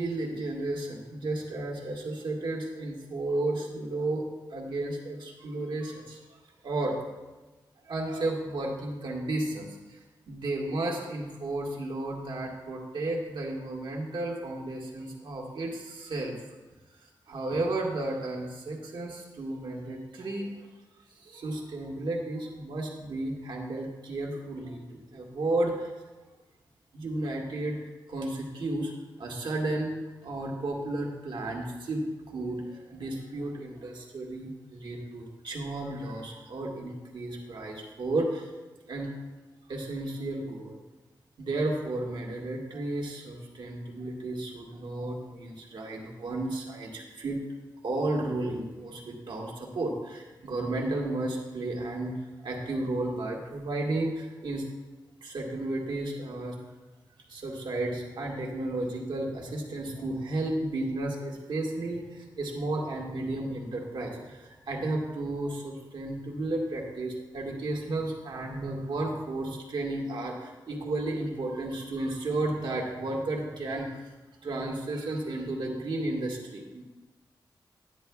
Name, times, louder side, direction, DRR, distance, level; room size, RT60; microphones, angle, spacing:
voice 1, 0.0-6.2 6.6-7.0 7.8-10.0 10.3-16.4 17.3-20.7 21.1-25.9 26.9-27.8 28.1-28.9 29.2-29.9 30.2-38.5 38.9-39.1 39.7-40.8 41.4-47.4 47.8-52.1 52.4-54.6 55.2-56.5 57.3-74.1 74.4-76.8, right 2 dB, 75° right, -1 dB, 1.7 m, -33 dB
10.5 x 10.0 x 2.3 m, 1.2 s
cardioid pair, 85°, 8 cm